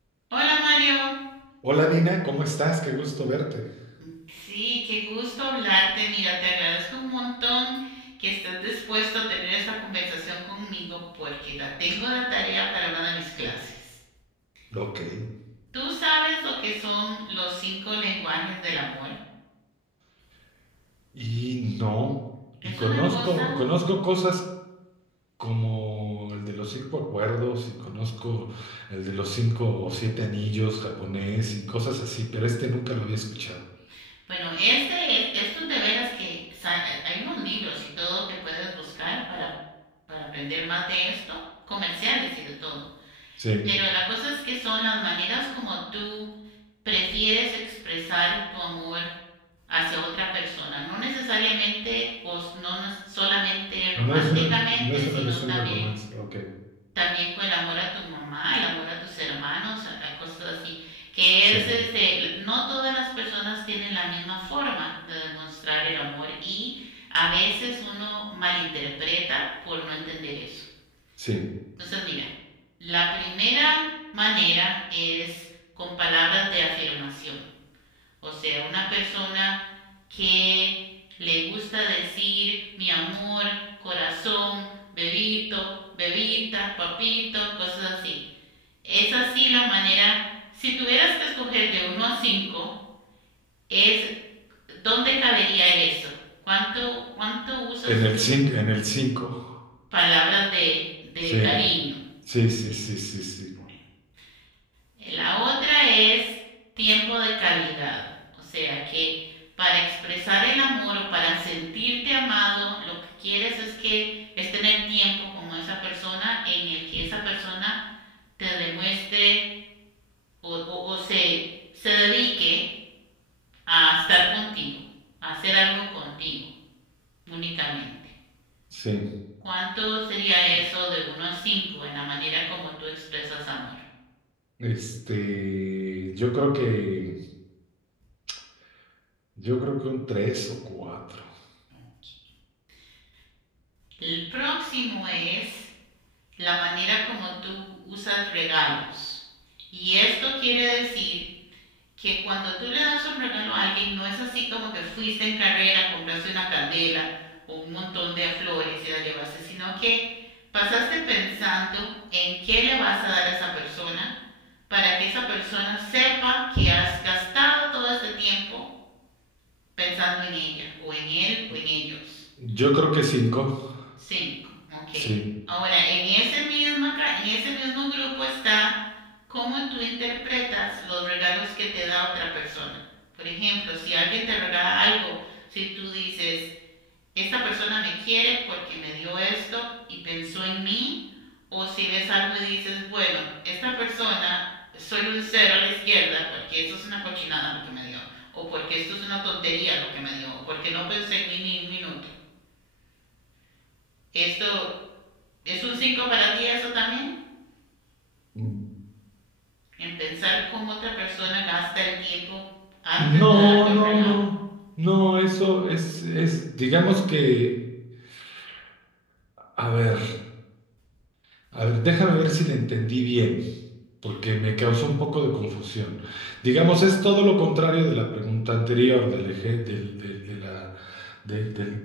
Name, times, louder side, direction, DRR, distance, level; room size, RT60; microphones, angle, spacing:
voice 1, 0.3-1.1 4.0-13.8 15.7-19.1 22.6-23.5 33.9-39.5 40.1-41.4 41.7-42.8 43.1-46.2 46.8-49.1 49.7-56.0 56.9-70.6 71.8-72.2 72.8-73.8 74.1-75.4 75.8-77.3 78.2-79.5 80.1-80.7 81.2-83.5 83.8-84.6 84.9-88.2 88.8-90.2 90.5-92.7 93.7-94.1 94.8-96.1 96.5-98.3 99.9-101.9 105.0-106.3 106.8-108.0 108.4-112.9 113.2-117.7 118.4-119.4 120.4-121.4 121.7-122.6 123.7-124.8 125.2-126.4 127.3-127.9 129.4-133.7 144.0-145.7 146.4-149.2 149.7-151.2 152.0-164.1 164.7-168.6 169.8-172.2 174.0-174.3 174.7-175.0 175.5-178.7 179.3-182.8 183.2-186.4 187.2-189.6 190.0-190.9 191.5-194.4 194.7-201.9 204.1-204.7 205.4-207.1 209.8-212.4 212.8-214.2 224.0-224.1, right 2 dB, 60° right, -5 dB, 1.6 m, -25 dB
voice 2, 1.6-3.7 14.7-15.3 21.1-22.2 22.6-24.4 25.4-33.6 43.4-43.7 54.0-54.5 54.8-56.5 61.5-61.6 71.2-71.4 97.9-99.6 101.2-101.5 102.3-103.5 128.7-129.1 134.6-137.2 139.4-141.3 172.4-173.8 174.9-175.2 208.3-208.6 213.0-214.3 214.8-217.6 218.1-218.6 219.6-220.1 221.5-223.5 224.0-231.8, right 1 dB, 30° right, 3 dB, 1.0 m, -24 dB
6.3 x 5.4 x 5.6 m, 0.97 s
head